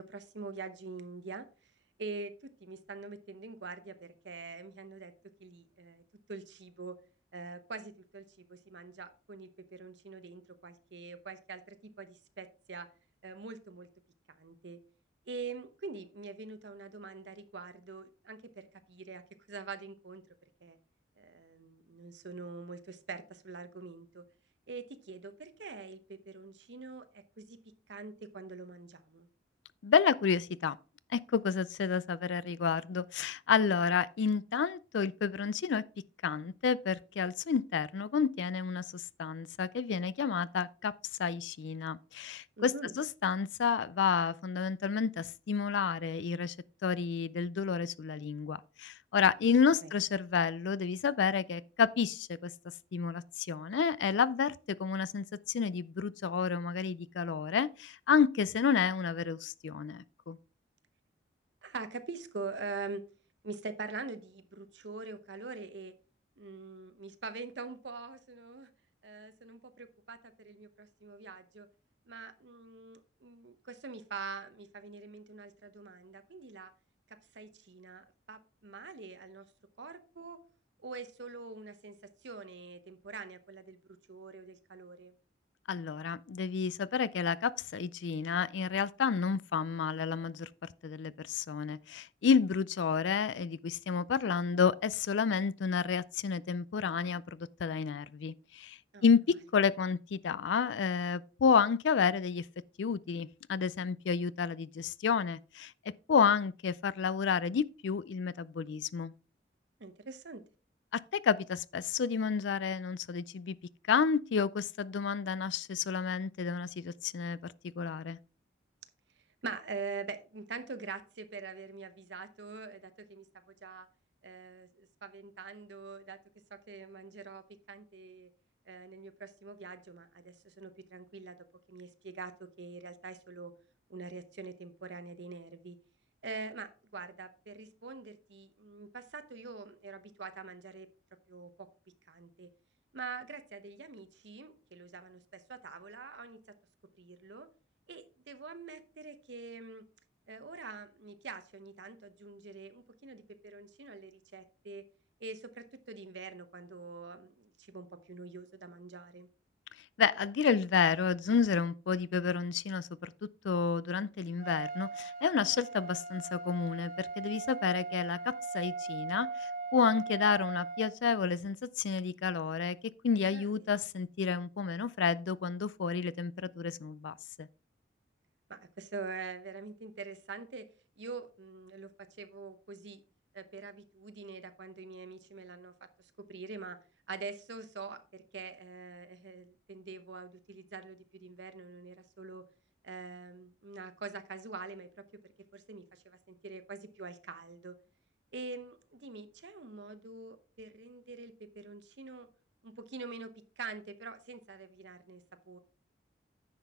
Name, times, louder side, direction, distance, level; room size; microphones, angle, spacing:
voice 1, 0.0-1.5 2.0-5.1 5.4-6.0 6.3-7.0 7.3-12.9 13.2-13.9 14.3-14.8 15.3-19.2 19.5-20.2 20.6-20.8 21.2-24.2 24.7-27.6 27.9-29.3 42.6-42.9 49.8-49.9 61.6-63.0 63.4-65.9 66.4-68.7 69.0-71.7 72.1-76.7 77.1-79.5 79.8-80.4 80.8-82.0 82.2-83.8 84.1-85.1 98.9-99.0 109.8-110.4 119.4-123.9 124.2-126.2 126.5-128.3 128.7-131.4 131.7-133.5 133.9-135.8 136.2-140.9 141.3-141.7 142.1-142.5 142.9-146.4 147.0-147.5 147.9-149.8 150.3-154.8 155.2-159.3 173.3-173.5 178.5-180.6 181.0-181.9 182.2-183.0 183.3-186.8 187.1-192.4 192.8-194.9 195.5-197.7 198.3-202.3 202.6-205.6, right 4 dB, 75° right, 0.8 m, -45 dB
voice 2, 29.8-30.8 31.1-35.8 36.2-40.9 41.2-46.5 46.8-52.5 52.9-60.4 85.7-90.5 90.8-102.4 102.8-105.7 106.1-109.1 111.2-113.6 113.9-118.2 160.0-163.1 163.4-168.2 168.5-172.8 173.0-177.5, left 6 dB, 80° left, 0.4 m, -30 dB
Trumpet, 164.4-170.9, right 4 dB, 45° right, 2.3 m, -39 dB
9.6 x 6.0 x 3.5 m
head